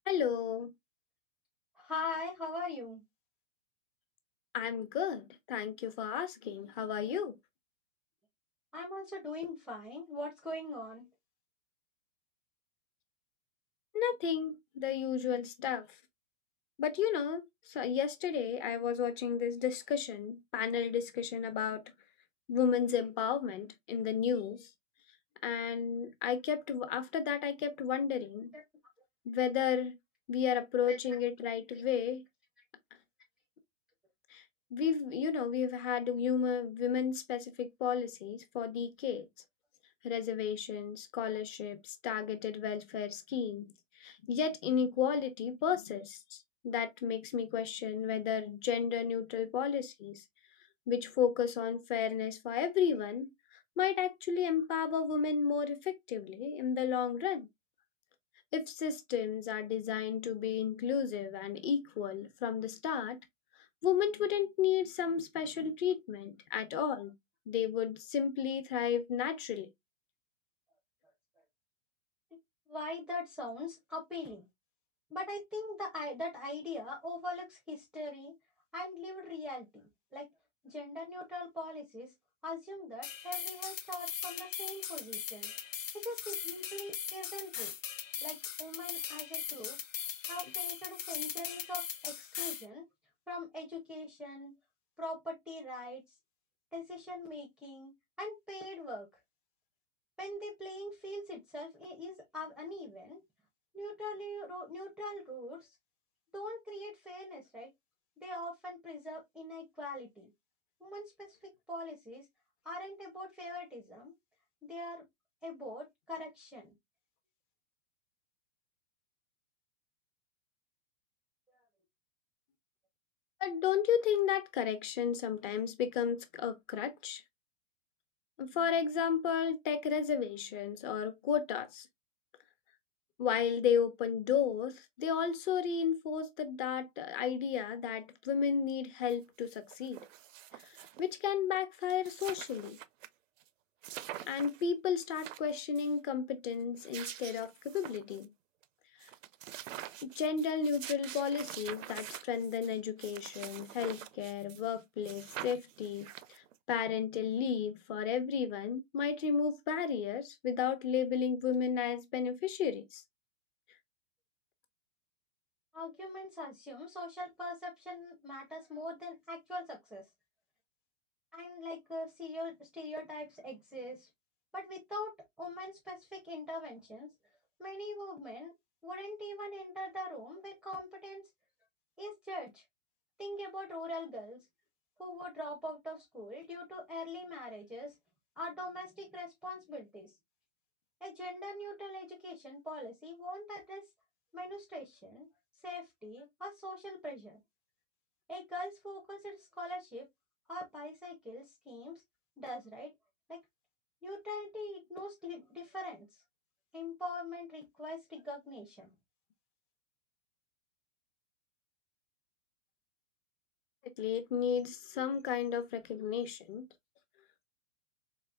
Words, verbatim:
Hello, Hi, how are you? I'm good. Thank you for asking. How are you? I'm also doing fine. What's going on? Nothing, the usual stuff. But you know, so yesterday I was watching this discussion, panel discussion about women's empowerment in the news, and I kept, after that, I kept wondering whether we are approaching it right way. We've, you know, we've had human, women specific policies for decades, reservations, scholarships, targeted welfare schemes. Yet inequality persists. That makes me question whether gender neutral policies, which focus on fairness for everyone, might actually empower women more effectively in the long run. If systems are designed to be inclusive and equal from the start, women wouldn't need some special treatment at all. They would simply thrive naturally. Why that sounds appealing. But I think the i- that idea overlooks history and lived reality. Like gender neutral policies assume that everyone starts from the same position, which is simply isn't true. Like women as a group have faced centuries of exclusion from education, property rights, decision making, and paid work. When the playing field itself i- is un- uneven, neutral, ro- neutral rules don't create fairness, right? They often preserve inequality. Women specific policies aren't about favoritism, they are about correction. But don't you think that correction sometimes becomes a crutch? For example, tech reservations or quotas. While they open doors, they also reinforce the, that idea that women need help to succeed, which can backfire socially. And people start questioning competence instead of capability. Gender neutral policies that strengthen education, healthcare, workplace safety, parental leave for everyone might remove barriers without labeling women as beneficiaries. Arguments assume social perception matters more than actual success. And like uh, stereo- stereotypes exist, but without women specific interventions, many women wouldn't even enter the room where competence is judged. Think about rural girls who would drop out of school due to early marriages or domestic responsibilities. A gender neutral education policy won't address menstruation, safety, or social pressure. A girls focused scholarship or bicycle schemes does, right? Like neutrality ignores di- difference. Empowerment requires recognition. Exactly, it needs some kind of recognition.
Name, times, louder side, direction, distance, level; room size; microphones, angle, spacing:
voice 1, 0.1-0.7 4.5-7.4 13.9-15.9 16.8-21.8 22.5-24.7 25.4-28.5 29.3-29.9 30.3-32.2 34.3-34.4 34.7-39.3 40.0-43.7 44.0-46.4 46.6-50.2 50.9-53.3 53.8-57.5 58.5-63.2 63.8-67.1 67.5-69.7 123.4-127.2 128.4-131.9 133.2-140.0 141.0-142.8 144.3-148.3 150.0-156.4 156.7-163.0 214.0-216.6, left 7 dB, 45° left, 0.8 m, -33 dB
voice 2, 1.8-3.0 8.7-11.1 28.5-28.6 30.9-31.0 72.7-74.5 75.1-78.3 78.7-80.3 80.6-82.1 82.4-85.5 85.9-87.7 88.2-89.8 90.3-92.8 93.3-94.5 95.0-96.0 96.7-97.9 98.2-99.1 100.2-103.2 103.7-105.7 106.3-107.7 108.2-110.3 110.8-112.2 112.6-114.1 114.6-115.0 115.4-116.7 165.7-170.1 171.3-174.1 174.5-175.1 175.4-177.1 177.6-178.5 178.8-181.2 182.0-182.6 183.2-184.4 185.0-187.9 188.4-190.1 191.0-193.9 194.3-195.3 195.6-197.4 198.3-200.1 200.5-202.0 202.4-202.9 203.3-203.4 204.0-206.1 206.7-209.0, left 2 dB, 5° right, 0.4 m, -42 dB
sound 1, 83.0-92.7, left 9 dB, 90° left, 0.9 m, -40 dB
Scrolling in book - actions, 139.1-139.2 139.4-141.1 141.6-141.7 141.8-143.1 143.4-143.5 143.8-144.6 145.0-145.9 146.6-148.2 148.6-148.7 149.0-154.7 155.0-156.6, right 12 dB, 85° right, 0.5 m, -46 dB
4.0 x 3.1 x 2.2 m
hypercardioid pair, 140°, 38 cm